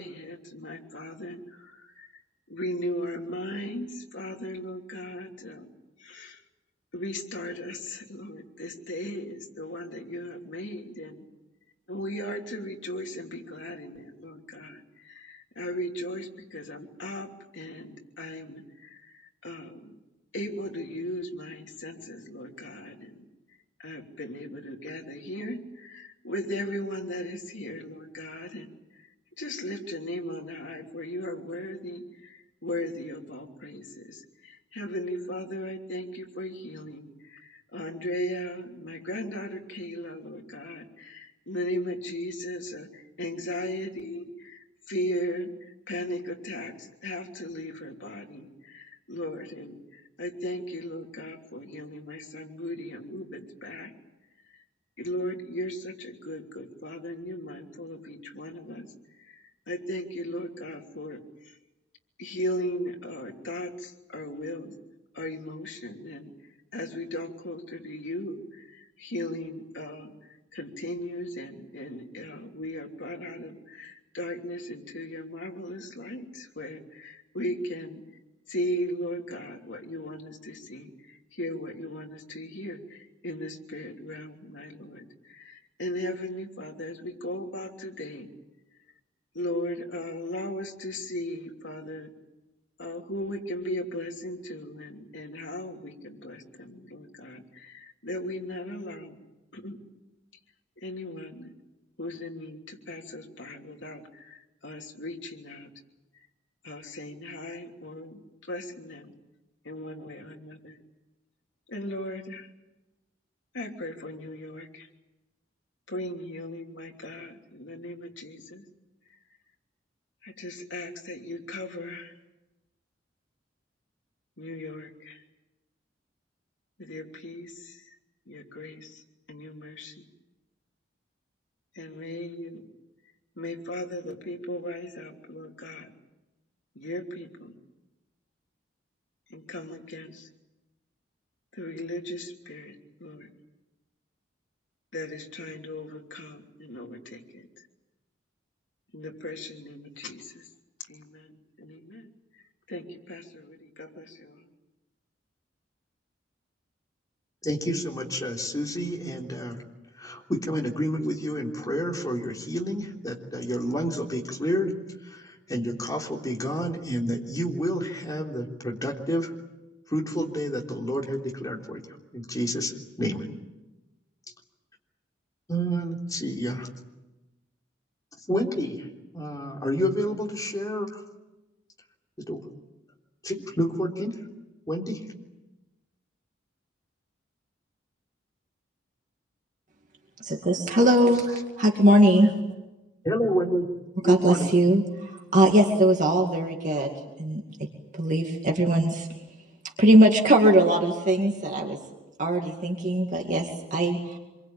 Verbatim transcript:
tonight, Father. Renew our minds, Father, Lord God. Uh, restart us, Lord. This day is the one that you have made, and, and we are to rejoice and be glad in it, Lord God. I rejoice because I'm up and I'm um, able to use my senses, Lord God. And I've been able to gather here with everyone that is here, Lord God, and just lift your name on high, for you are worthy, worthy of all praises. Heavenly Father, I thank you for healing Andrea, my granddaughter Kayla, Lord God, in the name of Jesus. Uh, anxiety, fear, panic attacks have to leave her body, Lord. And I thank you, Lord God, for healing my son Rudy and Ruben's back. Lord, you're such a good, good Father, and you're mindful of each one of us. I thank you, Lord God, for healing our thoughts, our wills, our emotion, and as we draw closer to you, healing uh, continues, and, and uh, we are brought out of darkness into your marvelous lights, where we can see, Lord God, what you want us to see, hear what you want us to hear in the spirit realm, my Lord. And Heavenly Father, as we go about today, Lord, uh, allow us to see, Father, uh, who we can be a blessing to, and, and how we can bless them, Lord God, that we not allow anyone who's in need to pass us by without us reaching out, uh, saying hi, or blessing them in one way or another. And Lord, I pray for New York. Bring healing, my God, in the name of Jesus. I just ask that you cover New York with your peace, your grace, and your mercy. And may you, may Father, the people rise up, Lord God, your people, and come against the religious spirit, Lord, that is trying to overcome and overtake it. In the precious name of Jesus, amen and amen. Thank you, Pastor Rudy. God bless you all. Thank you so much, uh, Susie. And uh, we come in agreement with you in prayer for your healing, that uh, your lungs will be cleared and your cough will be gone, and that you will have the productive, fruitful day that the Lord has declared for you. In Jesus' name. Uh, let's see. Uh, Wendy, uh, are you available to share Luke fourteen? Wendy? Is it this? Hello. Hi, good morning. Hello, Wendy. God bless you. Uh, yes, it was all very good. And I believe everyone's pretty much covered a lot of things that I was already thinking. But yes, I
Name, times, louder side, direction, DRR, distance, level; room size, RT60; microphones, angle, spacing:
voice 1, 0.0-2.1 2.5-5.7 6.0-6.4 6.9-11.2 11.9-19.9 20.3-23.2 23.8-28.7 29.0-29.1 29.4-53.9 54.5-54.6 55.0-61.2 62.2-64.7 65.1-66.3 66.7-70.1 70.5-78.0 78.5-88.3 89.3-92.1 92.8-99.2 99.5-99.8 100.8-101.5 102.0-105.7 106.6-109.1 109.6-110.8 111.7-112.5 113.5-114.9 115.9-118.6 120.2-122.1 124.4-125.2 126.8-127.9 128.3-129.0 129.3-130.0 131.7-132.6 133.4-135.9 136.7-137.5 139.3-140.3 141.5-143.3 144.9-147.5 148.9-150.4 150.9-152.1 152.3-152.4 152.7-154.5, left 1 dB, 80° left, 1 dB, 3.3 m, -37 dB
voice 2, 157.4-159.6 160.0-164.8 165.0-169.3 169.9-171.8 172.1-172.7 173.0-173.2 175.5-176.7 178.3-178.9 179.1-181.0 182.3-182.4 183.2-184.2 184.7-185.0 193.0-193.7 194.0-194.5, equal, 20° left, 0 dB, 3.5 m, -29 dB
voice 3, 190.2-192.3 194.1-196.9 197.2-197.4 198.0-199.1 199.8-201.8 202.2-204.2, right 1 dB, 45° right, 1 dB, 2.3 m, -21 dB
26.5 x 23.0 x 8.9 m, 1.0 s
head